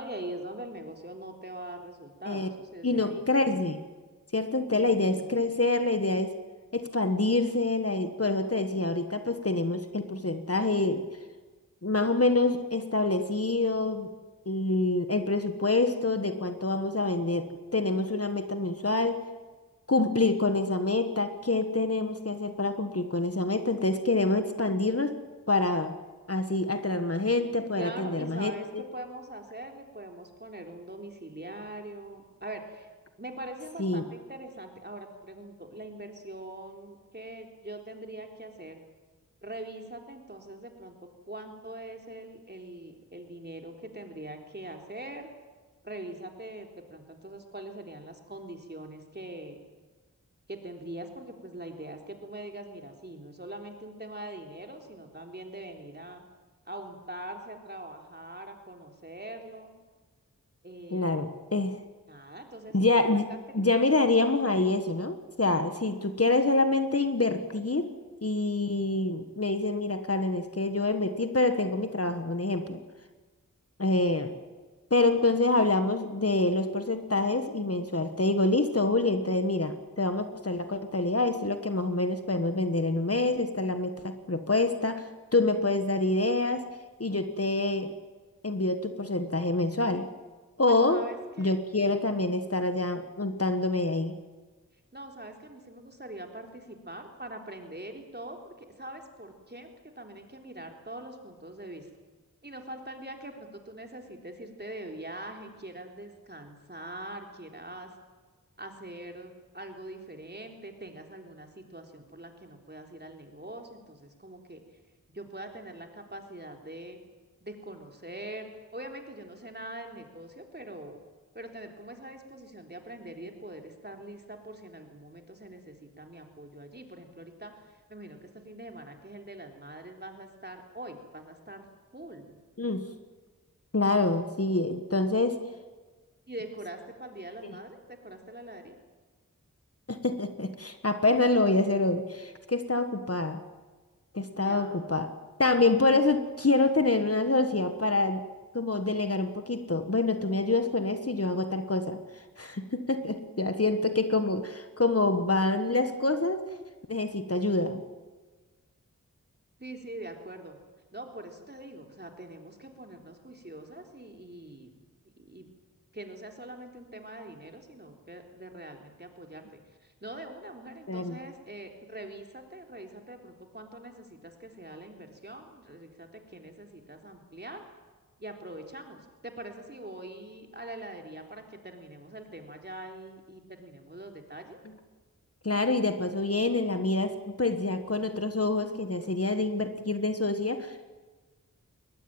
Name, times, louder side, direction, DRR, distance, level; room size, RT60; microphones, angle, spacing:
voice 1, 0.0-3.3 4.7-5.5 27.8-28.7 28.9-32.9 33.2-38.8 39.4-41.0 41.3-45.3 45.8-49.6 50.5-56.2 56.7-59.7 60.6-61.3 62.1-62.8 63.3-63.4 90.7-91.5 94.9-99.7 100.0-101.9 102.4-107.9 108.6-114.6 115.1-117.0 117.4-121.0 121.3-131.7 131.9-132.4 136.3-138.8 144.3-144.8 159.6-160.6 160.9-164.7 165.2-165.5 165.9-169.5 169.8-177.6 178.2-184.6, right 1 dB, 30° right, 3 dB, 3.7 m, -43 dB
voice 2, 2.8-3.8 4.3-6.4 6.7-11.1 11.8-14.1 14.4-19.2 19.9-25.2 25.5-26.0 26.3-28.8 33.8-34.0 60.9-61.8 62.7-63.3 63.5-67.9 68.2-72.8 73.8-74.3 74.9-86.7 87.0-87.9 88.4-90.1 90.6-91.0 91.4-94.1 132.6-132.9 133.7-135.4 137.4-137.5 139.9-143.4 144.1-145.1 145.4-148.2 148.5-152.0 152.4-156.5 156.9-157.8 170.9-171.2 185.4-190.7, left 2 dB, 45° left, 9 dB, 1.6 m, -26 dB
21.5 x 19.5 x 9.0 m, 1.3 s
wide cardioid pair, 45°, 33 cm